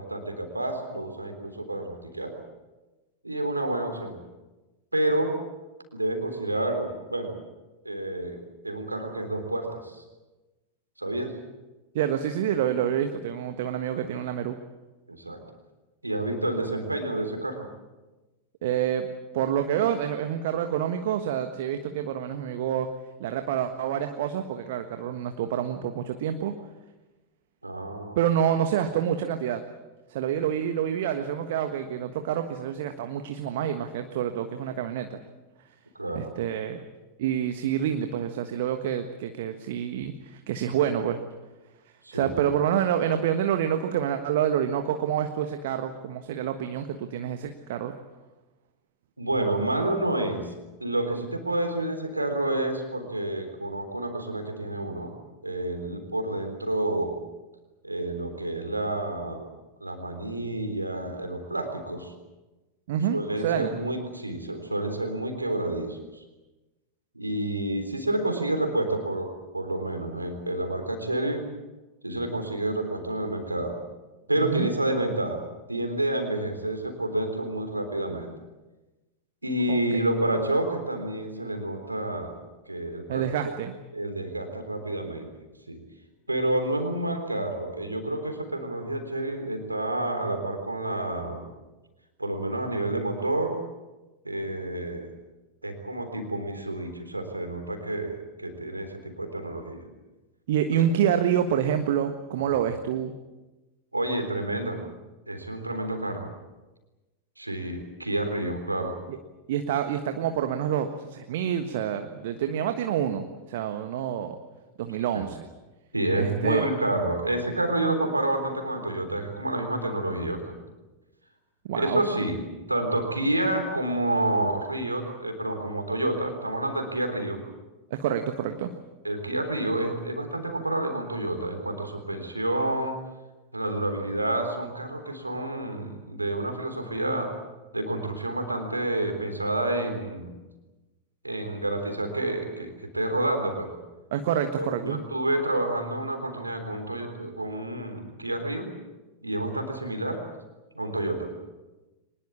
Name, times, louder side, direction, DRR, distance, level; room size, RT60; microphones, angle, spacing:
voice 1, 0.0-2.3 3.2-4.2 4.9-5.4 5.9-7.3 7.9-8.4 8.6-10.0 11.0-11.3 13.9-14.0 15.1-15.4 16.0-17.7 27.6-28.2 36.0-36.3 42.0-42.3 49.2-50.5 50.8-55.1 55.4-57.2 57.8-59.5 59.8-62.1 63.1-66.2 67.1-71.4 72.0-73.8 74.3-78.3 79.4-82.4 82.7-83.2 83.9-85.3 85.7-85.8 86.3-91.4 92.2-93.6 94.2-95.1 95.6-99.9 100.7-100.8 102.4-102.5 103.9-104.8 105.3-106.3 107.4-109.0 115.1-115.3 115.9-120.6 121.7-122.4 122.7-127.4 129.0-133.0 133.5-137.3 137.7-140.3 141.2-143.7 144.6-148.7 149.2-150.2 150.8-151.3, right 1 dB, 85° right, 5 dB, 3.7 m, -29 dB
voice 2, 11.9-14.6 18.6-19.1 19.3-22.9 23.2-26.5 28.1-29.6 30.1-35.2 36.1-36.8 37.2-41.2 42.1-47.9 62.9-63.2 63.4-63.8 74.4-74.7 79.7-79.8 83.1-83.7 100.5-103.1 109.5-114.4 114.8-115.4 116.2-116.7 121.6-122.0 127.9-128.7 144.1-145.0, right 9 dB, 55° right, 7 dB, 1.4 m, -27 dB
23.5 x 20.5 x 8.6 m, 1.1 s
figure-of-eight pair, 90°, 0 cm